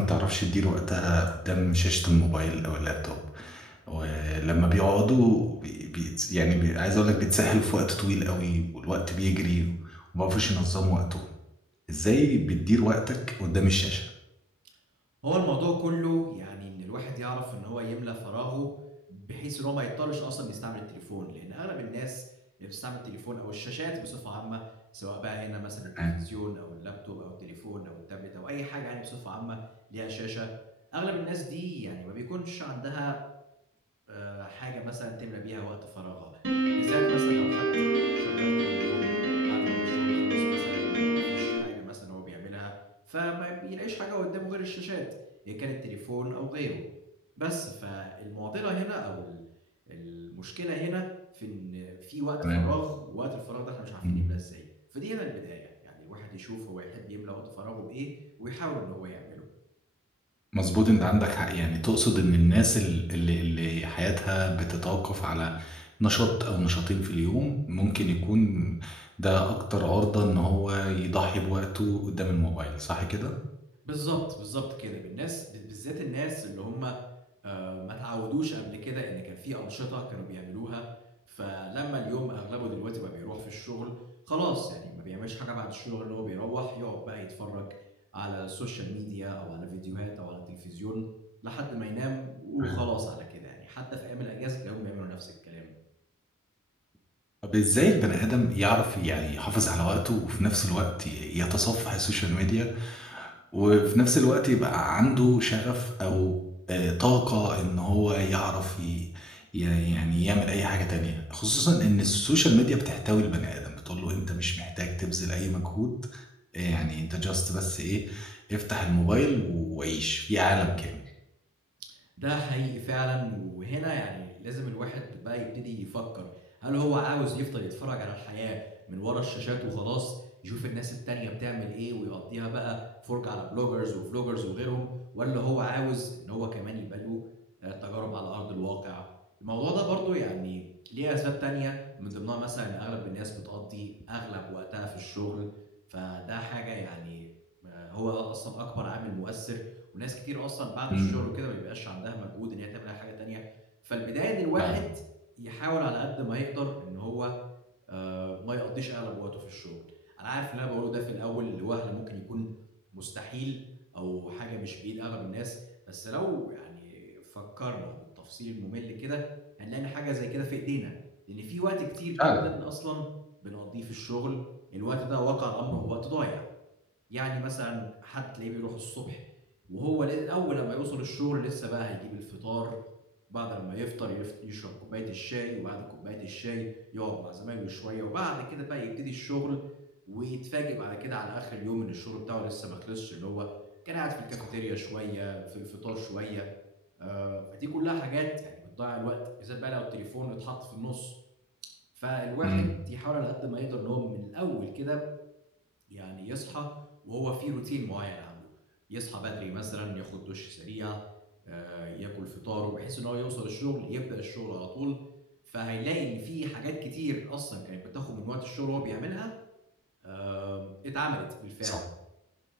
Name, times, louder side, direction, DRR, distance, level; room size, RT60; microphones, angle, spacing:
voice 1, 0.0-11.3 11.9-14.0 26.0-26.1 52.4-52.6 54.0-54.3 60.5-73.3 92.6-92.8 97.4-106.4 106.7-116.2 116.5-121.0 150.9-151.1 154.6-154.7 172.2-172.4 202.4-202.7 221.7-221.8, equal, 5° left, 1 dB, 1.6 m, -26 dB
voice 2, 15.2-18.7 19.1-22.2 22.6-24.6 24.9-29.6 29.9-30.5 30.9-33.2 34.1-36.3 36.7-37.7 38.2-39.1 39.5-42.7 43.1-45.1 45.4-46.8 47.4-49.4 49.9-51.0 51.3-54.6 54.9-58.1 58.4-59.5 73.8-77.0 77.4-80.8 81.3-83.9 84.3-87.7 88.1-91.0 91.4-95.7 122.2-126.3 126.6-128.6 128.9-130.1 130.4-132.8 133.0-134.9 135.1-137.2 137.6-139.0 139.4-145.5 145.9-147.3 147.6-149.6 149.9-153.4 153.9-154.9 155.4-157.3 157.9-159.8 160.2-162.5 162.9-163.6 163.9-165.6 165.9-168.0 168.2-169.2 169.6-170.9 171.3-173.0 173.4-174.4 174.7-176.4 177.1-179.2 179.7-182.8 183.3-186.6 186.9-189.6 190.1-193.5 193.9-196.5 197.0-201.1 202.0-205.0 205.9-206.7 207.0-208.5 208.9-211.0 211.5-215.0 215.5-219.3 220.0-221.8, right 1 dB, 75° right, 2 dB, 2.3 m, -34 dB
Piano, 36.4-41.6, right 1 dB, 55° right, 3.2 m, -27 dB
11.0 x 10.5 x 3.9 m, 0.86 s
head